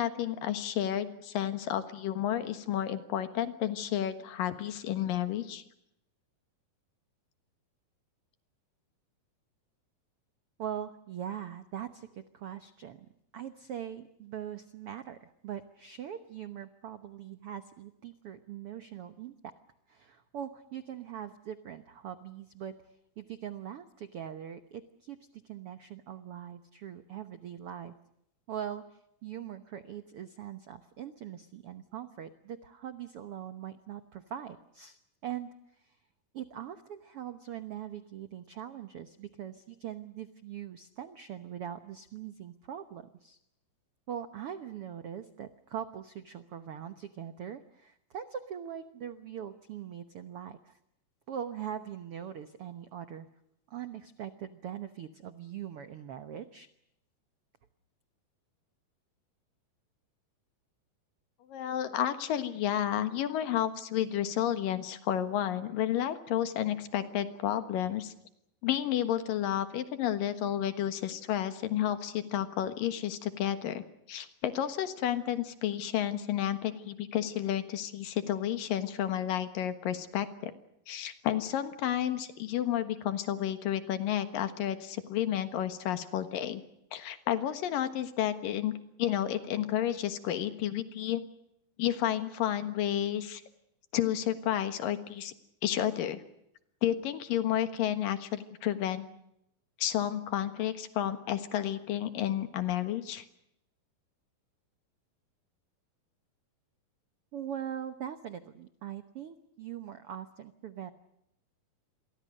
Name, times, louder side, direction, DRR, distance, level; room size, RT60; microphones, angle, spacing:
voice 1, 0.0-5.6 61.5-68.1 68.6-80.5 80.9-86.6 86.9-91.2 91.8-93.4 93.9-95.3 95.6-96.2 96.8-99.1 99.8-103.2, left 11 dB, 70° left, 11 dB, 3.0 m, -31 dB
voice 2, 10.6-13.1 13.3-19.5 19.9-22.7 23.2-25.2 25.4-27.9 28.5-36.0 36.3-43.4 44.1-50.8 51.3-53.3 53.7-56.7 107.3-110.9, right 9 dB, 85° right, 10 dB, 1.2 m, -42 dB
29.0 x 23.0 x 6.5 m, 0.80 s
omnidirectional pair, 4.3 m